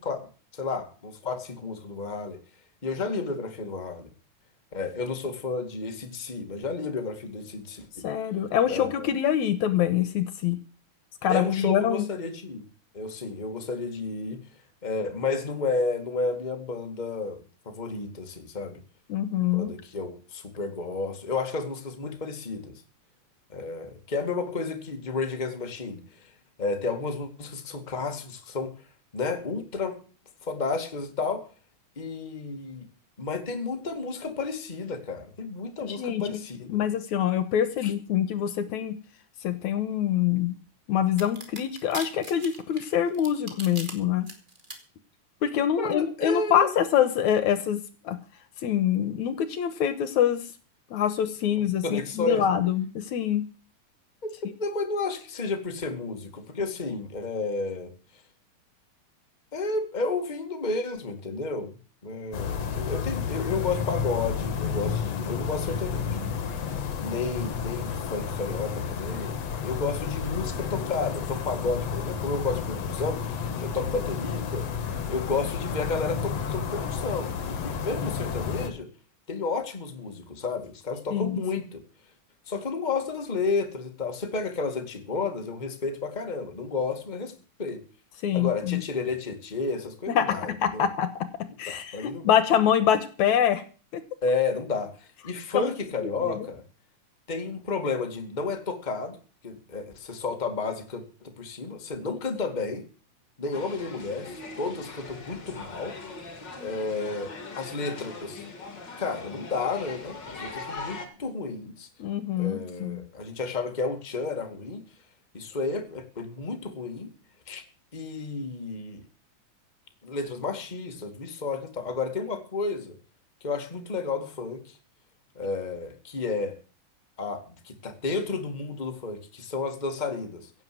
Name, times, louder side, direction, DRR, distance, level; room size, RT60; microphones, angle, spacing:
voice 1, 0.0-2.4 2.8-4.1 4.7-8.1 8.7-9.1 11.3-12.6 12.9-14.5 14.8-17.4 17.6-18.8 19.4-22.8 23.5-26.3 26.6-28.8 29.1-30.0 30.4-31.5 31.9-32.9 33.2-36.8 37.8-37.9 45.8-46.7 51.8-52.4 54.4-57.9 59.5-61.8 62.0-66.2 67.0-74.7 75.1-78.9 79.3-81.8 82.5-87.8 88.3-90.9 91.7-92.3 94.2-96.6 97.3-99.2 99.4-102.8 103.4-106.0 106.6-108.4 109.0-111.9 112.4-114.8 115.3-117.1 117.5-117.6 117.9-119.0 120.0-123.0 123.4-124.8 125.3-126.6 127.2-130.5, left 4 dB, 15° left, 6 dB, 1.8 m, -32 dB
voice 2, 8.0-10.6 11.2-12.1 19.1-19.7 35.8-36.4 36.7-38.9 39.4-40.6 40.9-44.3 45.4-48.2 48.6-50.4 50.9-53.4 81.1-81.4 88.2-88.8 90.1-90.3 90.6-91.1 91.6-93.6 93.9-94.0 95.5-95.7 96.0-96.5 112.0-113.0, left 9 dB, 70° left, 12 dB, 2.4 m, -25 dB
sound 1, 41.2-43.9 44.3-44.7, right 2 dB, 15° right, 2.4 m, -38 dB
sound 2, 62.3-78.7, left 7 dB, 55° left, 2.5 m, -31 dB
sound 3, 103.5-111.1, left 4 dB, 35° left, 2.9 m, -40 dB
16.5 x 7.8 x 7.7 m, 0.38 s
omnidirectional pair, 3.6 m